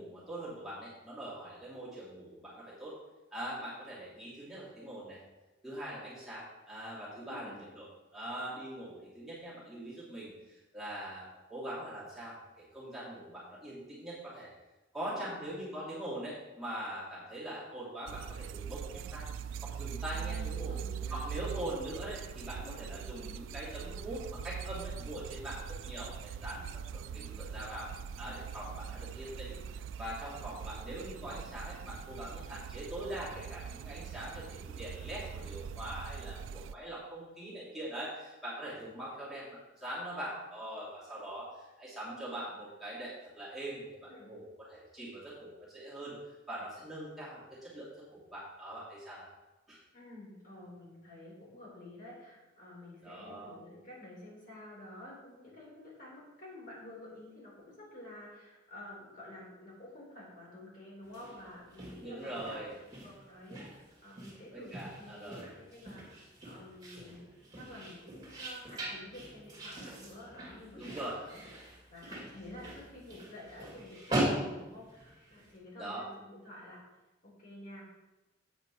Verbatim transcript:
ngủ mà tốt hơn của bạn ấy, nó đòi hỏi là cái môi trường ngủ của bạn nó phải tốt. À, bạn có thể để ý thứ nhất là tiếng ồn này, thứ hai là ánh sáng, à, và thứ ba là nhiệt độ. Đó, đi ngủ thì thứ nhất nhé, bạn lưu ý giúp mình là cố gắng là làm sao để không gian ngủ của bạn nó yên tĩnh nhất có thể. Có chăng nếu như có tiếng ồn ấy, mà cảm thấy là ồn quá, bạn có thể dùng bốc nhét tai hoặc dùng tai nghe tiếng ồn. Hoặc nếu ồn nữa đấy, thì bạn có thể là dùng những cái ống hút mà cách âm ấy, mua ở trên mạng rất nhiều để giảm các cửa kính cửa ra vào, đó, để phòng bạn nó được yên tĩnh. Và trong phòng của bạn nếu như có ánh sáng ấy, bạn cố gắng hạn chế tối đa kể cả những ánh sáng cho những đèn led của điều hòa hay là của máy lọc không khí này kia đấy. Bạn có thể dùng băng keo đen bạn dán nó vào, rồi và sau đó hãy sắm cho bạn một cái đệm thật là êm để bạn ngủ có thể chìm vào giấc ngủ nó dễ hơn và nó sẽ nâng cao cái chất lượng giấc ngủ của bạn. Đó, bạn thấy sao nào? Ừm, ờ, mình thấy cũng hợp lý đấy. Ờ, mình sẽ thử Đó. những cách đấy xem sao. Đó, những cái những cái cách mà bạn vừa gợi ý thì nó cũng rất là, ờ, gọi là, nó cũng không phải quá tốn kém, đúng không? Và mình nghĩ là Đúng cũng rất rồi. là phù hợp đấy. Ờ, mình sẽ Với thử cả mình à, thử rồi. áp nhưng mà, ờm, chắc là mình cũng, ơ, hạn chế việc xem điện thoại hơn nữa, đó, như vừa Đúng rồi. nói và hạn chế là trước khi ngủ dậy đã dùng điện thoại, đúng không? Hạn chế cái thời gian Đó. dùng điện thoại lại. Ô kê nha.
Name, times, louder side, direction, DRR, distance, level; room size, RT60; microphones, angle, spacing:
voice 1, 0.0-2.9 3.3-5.2 5.6-7.9 8.1-14.5 14.9-19.3 19.6-20.8 21.1-27.9 28.2-46.1 46.5-49.3 49.7-49.8 53.0-53.5 62.0-62.7 64.5-65.4 70.7-71.2 75.8-76.0, right 1 dB, ahead, -10 dB, 2.8 m, -42 dB
voice 2, 7.2-7.6 15.0-15.4 20.1-21.2 22.6-22.9 44.1-44.3 49.9-62.6 63.0-67.3 67.5-76.8 77.2-77.9, left 1 dB, 45° left, -5 dB, 3.5 m, -50 dB
sound 1, 18.1-36.7, right 7 dB, 75° right, 0.3 m, -42 dB
sound 2, 61.0-75.5, right 1 dB, 20° right, 2.2 m, -41 dB
8.4 x 5.6 x 6.2 m, 1.1 s
head